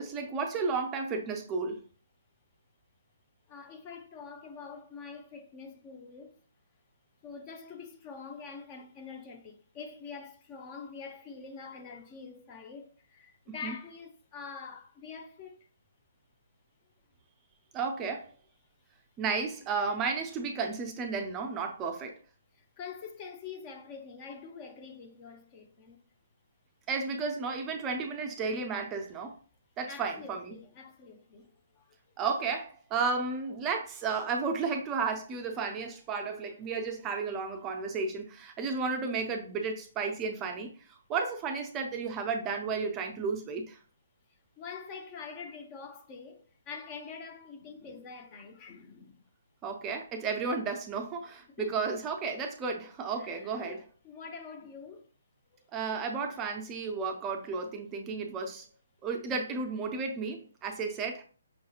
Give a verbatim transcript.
It's like, what's your long time fitness goal? Uh, if I talk about my fitness goals, so just to be strong and, and energetic. If we are strong, we are feeling our energy inside. That Hmm. means uh, we are fit. Okay, nice. Uh, mine is to be consistent and no, not perfect. Consistency is everything. I do agree with your statement. It's because no, even twenty minutes daily matters. No, that's fine for me. Absolutely, absolutely. Okay. Um, let's. Uh, I would like to ask you the funniest part of like we are just having a longer conversation. I just wanted to make it a bit spicy and funny. What is the funniest step that you have ever done while you're trying to lose weight? Once I tried a detox day and ended up eating pizza at night. Okay, it's everyone does know because okay, that's good. Okay, go ahead. What about you? Uh, I bought fancy workout clothing thinking it was uh, that it would motivate me, as I said.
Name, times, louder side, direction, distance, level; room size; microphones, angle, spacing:
voice 1, 0.0-1.8 13.6-13.7 17.7-18.3 19.2-22.2 26.9-29.4 29.8-30.5 32.2-43.8 49.6-53.8 55.7-58.7 59.0-61.2, right 4 dB, 20° right, 0.5 m, -33 dB
voice 2, 3.5-6.4 7.2-15.7 22.5-26.0 29.9-32.2 44.6-49.2 51.6-51.8 53.2-55.1 55.6-55.7 56.1-56.5, left 5 dB, 25° left, 0.6 m, -45 dB
5.6 x 2.7 x 2.4 m
hypercardioid pair, 145°, 0 cm